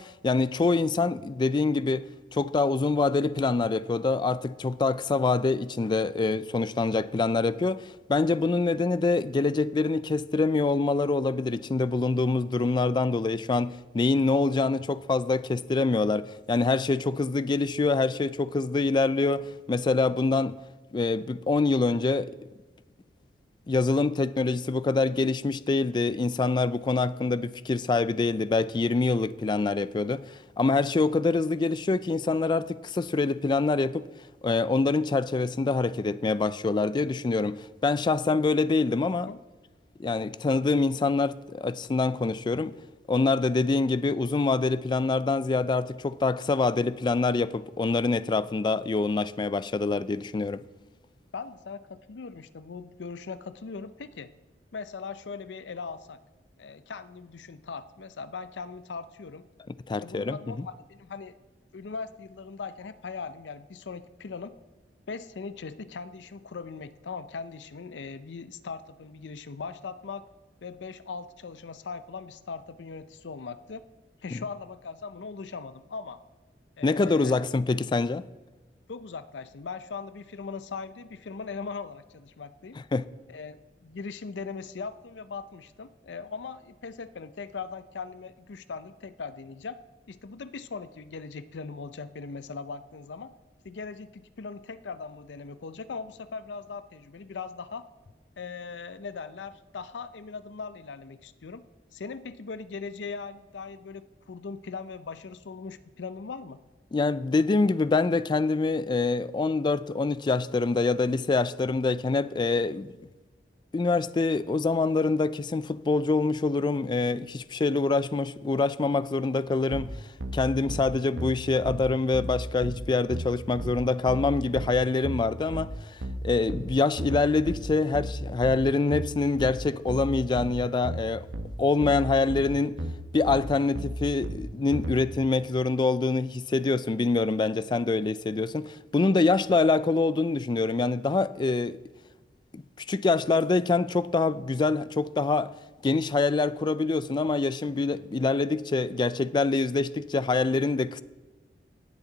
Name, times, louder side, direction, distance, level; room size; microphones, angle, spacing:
voice 1, 0.0-2.1 2.3-20.6 20.9-22.3 23.7-34.1 34.4-39.3 40.0-42.8 43.1-50.6 59.9-60.5 74.3-74.4 76.8-78.2 82.9-83.1 106.9-112.9 113.7-119.9 120.3-126.0 126.2-131.3 131.6-132.8 133.1-141.8 142.5-145.5 145.8-151.0, left 3 dB, 25° left, 0.3 m, -25 dB
voice 2, 51.3-54.3 54.7-56.2 56.6-59.5 60.0-61.3 61.7-64.5 65.1-70.2 70.6-73.8 74.2-76.2 76.8-77.4 78.9-82.8 83.3-89.8 90.1-93.3 93.6-97.8 98.4-101.6 101.9-106.6, left 5 dB, 80° left, 0.5 m, -39 dB
sound 1, 119.7-135.0, right 1 dB, 85° right, 1.0 m, -34 dB
17.5 x 7.2 x 3.9 m
head